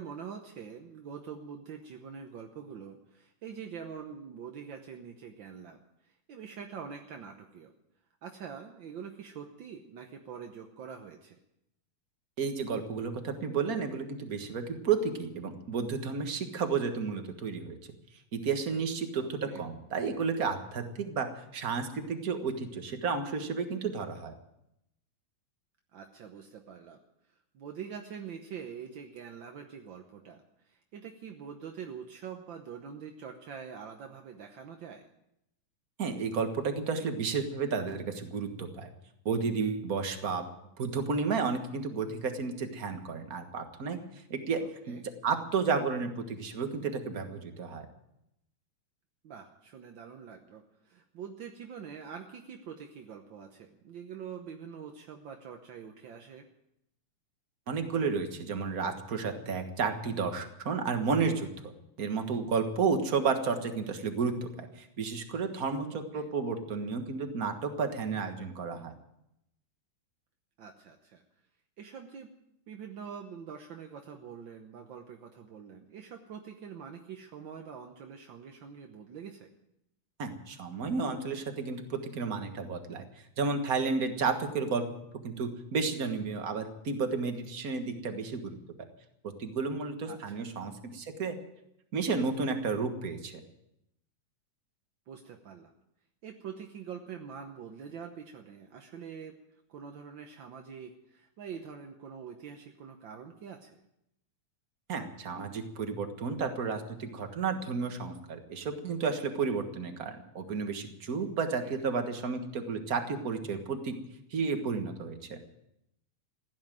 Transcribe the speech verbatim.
মনে হচ্ছে গৌতম বুদ্ধের জীবনের গল্পগুলো, এই যে যেমন বোধি গাছের নিচে জ্ঞান লাভ, এই বিষয়টা অনেকটা নাটকীয়। আচ্ছা, এগুলো কি সত্যি নাকি পরে যোগ করা হয়েছে? এই যে গল্পগুলোর কথা আপনি বললেন, এগুলো কিন্তু বেশিরভাগই প্রতীকী এবং বৌদ্ধ ধর্মের শিক্ষা বোঝাতে মূলত তৈরি হয়েছে। ইতিহাসের নিশ্চিত তথ্যটা ওকে। কম, তাই এগুলোকে আধ্যাত্মিক বা সাংস্কৃতিক যে ঐতিহ্য সেটার অংশ হিসেবে কিন্তু ধরা হয়। আচ্ছা, বুঝতে পারলাম। বোধি গাছের নিচে এই যে জ্ঞান লাভের যে গল্পটা, এটা কি বৌদ্ধদের উৎসব বা দৈনন্দিন চর্চায় আলাদাভাবে দেখানো যায়? হ্যাঁ, এই গল্পটা কিন্তু আসলে বিশেষভাবে তাদের কাছে গুরুত্ব পায়। বোধি দিবস বা বুদ্ধ পূর্ণিমায় অনেকে কিন্তু বোধি গাছের নিচে ধ্যান করেন। আর প্রার্থনায় একটি ওকে। যা আত্মজাগরণের প্রতীক হিসেবেও কিন্তু এটাকে ব্যবহৃত হয়। বাহ! শুনে দারুণ লাগলো। বুদ্ধের জীবনে আর কি, কি প্রতীকী গল্প আছে, যেগুলো বিভিন্ন উৎসব বা চর্চায় উঠে আসে? অনেকগুলো রয়েছে, যেমন রাজপ্রাসাদ ত্যাগ, চারটি দর্শন আর মনের যুদ্ধ। এর মতো গল্প, উৎসব আর চর্চা কিন্তু আসলে গুরুত্ব পায়। বিশেষ করে ধর্মচক্র প্রবর্তন নিয়েও কিন্তু নাটক বা ধ্যানের আয়োজন করা হয়। আচ্ছা, আচ্ছা। এসব যে বিভিন্ন দর্শনের কথা বললেন বা গল্পের কথা বললেন, এসব প্রতীকের মানে কি সময় বা অঞ্চলের সঙ্গে, সঙ্গে বদলে গেছে? হ্যাঁ, সময় ও অঞ্চলের সাথে কিন্তু প্রতীকের মানেটা বদলায়। যেমন থাইল্যান্ডের জাতকের গল্প কিন্তু বেশি জনপ্রিয়, আবার তিব্বতে মেডিটেশনের দিকটা বেশি গুরুত্ব পায়। প্রতীকগুলো মূলত আচ্ছা, স্থানীয় সংস্কৃতির সাথে মিশে নতুন একটা রূপ পেয়েছে। বুঝতে পারলাম। এই প্রতীকী গল্পের মান বদলে যাওয়ার পিছনে আসলে কোনো ধরনের সামাজিক বা এই ধরনের কোনো ঐতিহাসিক কোনো কারণ কি আছে? হ্যাঁ, সামাজিক পরিবর্তন, তারপর রাজনৈতিক ঘটনা আর ধর্মীয় সংস্কার, এসব কিন্তু আসলে পরিবর্তনের কারণ। ঔপনিবেশিক যুগ বা জাতীয়তাবাদের সময় কিন্তু এগুলো জাতীয় পরিচয়ের প্রতীক হিসেবে পরিণত হয়েছে।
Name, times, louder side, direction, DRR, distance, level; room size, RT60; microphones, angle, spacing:
voice 1, 0.0-7.7 8.2-11.4 19.2-19.6 25.9-27.0 27.3-35.0 44.6-45.0 49.2-56.4 65.9-66.3 70.6-71.2 71.8-72.3 72.7-79.5 90.0-90.5 95.1-95.7 96.2-99.3 99.7-103.8 111.6-111.8, right 7 dB, 65° right, 4 dB, 1.2 m, -45 dB
voice 2, 12.4-17.8 18.3-21.3 21.5-24.3 36.0-38.9 39.2-40.4 40.8-44.0 44.3-44.6 44.9-47.8 57.7-61.5 62.0-68.9 80.2-83.0 83.4-84.8 85.2-88.6 89.2-91.3 91.9-93.4 104.9-113.9 114.3-115.4, right 5 dB, 40° right, 6 dB, 1.4 m, -32 dB
16.0 x 9.9 x 9.0 m, 0.82 s
omnidirectional pair, 3.4 m